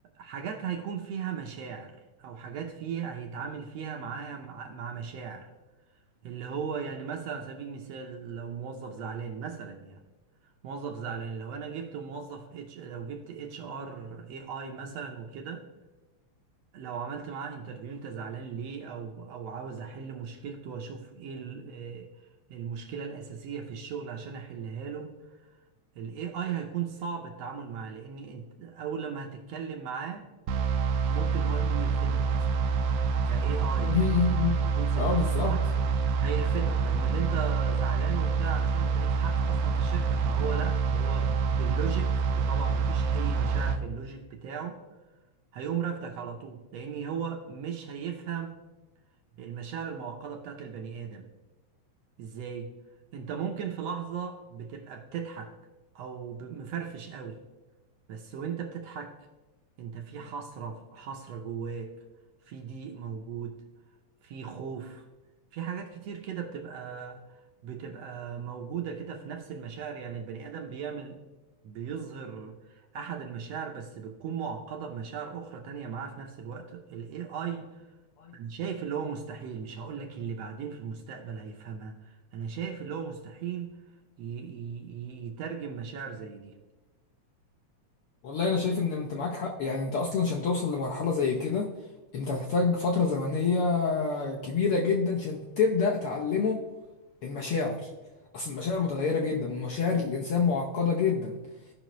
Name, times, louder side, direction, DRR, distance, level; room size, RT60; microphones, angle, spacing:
voice 1, 0.2-5.5 6.2-10.0 10.6-15.7 16.7-22.1 22.5-25.1 26.0-30.3 31.1-32.5 33.2-34.1 34.8-35.1 35.4-35.7 36.2-44.8 45.5-48.6 49.4-51.3 52.2-52.7 53.1-55.5 56.0-57.4 58.1-59.2 59.8-61.9 62.5-63.6 64.2-65.1 65.5-71.2 71.6-77.8 78.3-83.7 84.2-86.5, right 7 dB, 70° right, 3 dB, 1.7 m, -37 dB
sound 1, 30.5-43.8, right 5 dB, 85° right, 2.1 m, -26 dB
voice 2, 33.9-34.6 35.0-35.5 78.2-78.3 88.2-91.7 92.1-96.6 97.2-97.8 98.3-101.4, left 5 dB, 70° left, -1 dB, 1.4 m, -27 dB
15.5 x 5.5 x 3.0 m, 1.1 s
omnidirectional pair, 3.3 m